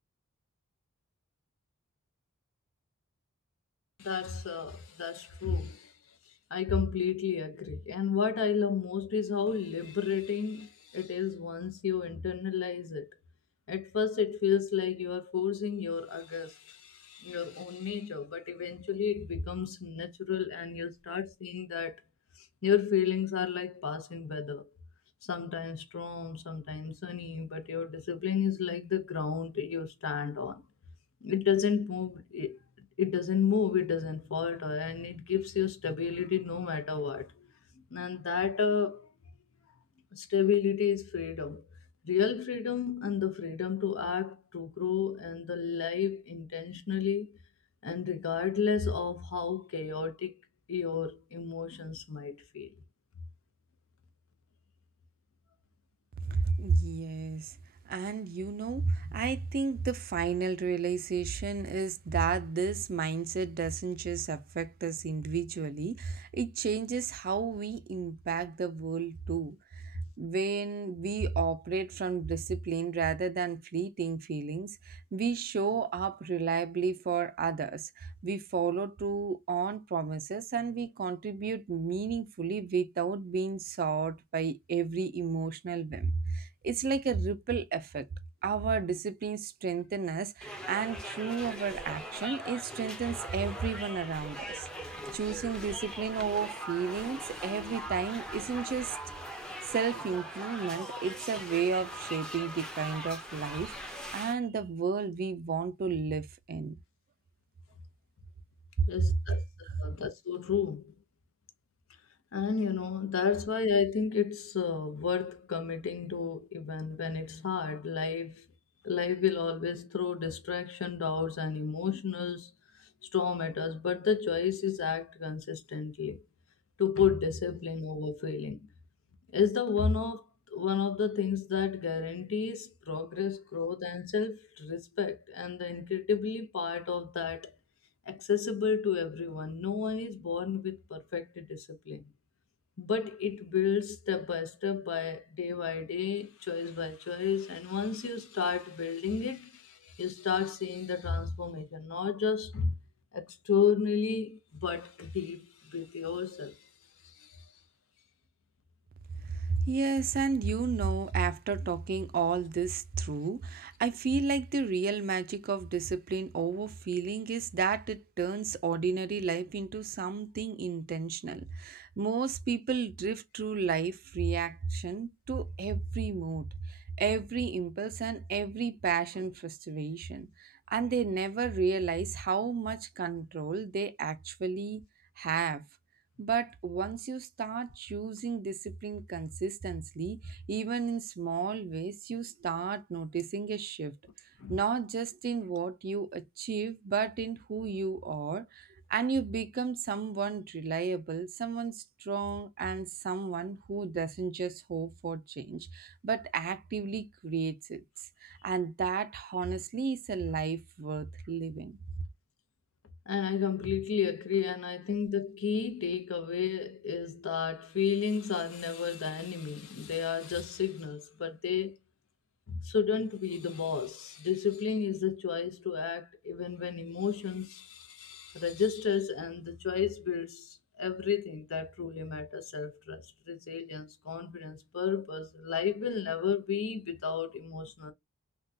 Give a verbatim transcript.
That's uh, that's true. I completely agree. And what I love most is how liberating it is once you internalize it. At first, it feels like you are forcing your against your own nature, but eventually it becomes natural, and you start seeing that your feelings are like passing weather. Sometimes storm, sometimes sunny, but your discipline is like the ground you stand on. It doesn't move. It, it doesn't move. It doesn't falter, and it gives you stability no matter what. And that uh, stability is freedom, real freedom, and the freedom to act, to grow, and the life intentionally, and regardless of how chaotic your emotions might feel. Yes, and you know, I think the final realization is that this mindset doesn't just affect us individually, it changes how we impact the world too. When we operate from discipline rather than fleeting feelings, we show up reliably for others, we follow through on promises, and we contribute meaningfully without being sought by every emotional whim. It's like a ripple effect. Our discipline strengthens us, and through our action, it strengthens everyone around us. Choosing discipline over feelings every time isn't just self improvement, it's a way of shaping the kind of life and the world we want to live in. Yes, that's, uh, that's so true. And you know, that's why I think it's uh, worth committing to even when it's hard. Life, life will always throw distraction, doubts, and emotional storm at us. But the choice is act consistently to put discipline over feeling. Is the one of one of the things that guarantees progress, growth, and self-respect. And the incredibly part of that accessible to everyone. No one is born with perfect discipline, but it builds step by step, by day by day, choice by choice. And once you start building it, you start seeing the transformation, not just externally but deep with yourself. Yes, and you know, after talking all this through, I feel like the real magic of discipline over feeling is that it turns ordinary life into something intentional. Most people drift through life reaction to every mood, every impulse, and every passion frustration, and they never realize how much control they actually have. But once you start choosing discipline consistently, even in small ways, you start noticing a shift, not just in what you achieve, but in who you are. And you become someone reliable, someone strong, and someone who doesn't just hope for change, but actively creates it. And that honestly is a life worth living. And I completely agree. And I think the key takeaway is that feelings are never the enemy. They are just signals, but they shouldn't be the boss. Discipline is the choice to act even when emotions registers, and the choice builds everything that truly matters: self trust, resilience, confidence, purpose. Life will never be without emotional.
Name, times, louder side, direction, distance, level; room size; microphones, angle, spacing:
voice 1, 4.0-5.9 6.5-13.1 13.7-22.0 22.6-24.7 25.2-30.6 31.2-32.6 33.0-37.5 37.9-39.1 40.1-41.6 42.0-47.3 47.8-50.3 50.7-52.7 108.9-109.4 109.8-110.9 112.3-118.4 118.8-122.5 123.1-126.2 126.8-128.7 129.3-137.5 138.1-142.0 142.8-152.7 153.1-156.6 157.2-157.4 194.4-194.6 213.1-221.8 222.5-237.9, left 7 dB, 65° left, 0.6 m, -32 dB
voice 2, 56.3-57.5 57.9-69.6 69.8-88.1 88.4-98.9 99.7-106.7 108.8-108.9 109.7-109.8 159.3-184.8 185.2-185.6 186.2-193.9 194.5-207.8 208.2-211.7, right 5 dB, 40° right, 0.4 m, -32 dB
sound 1, 90.4-104.3, equal, 5° left, 0.6 m, -41 dB
3.6 x 2.2 x 2.6 m
head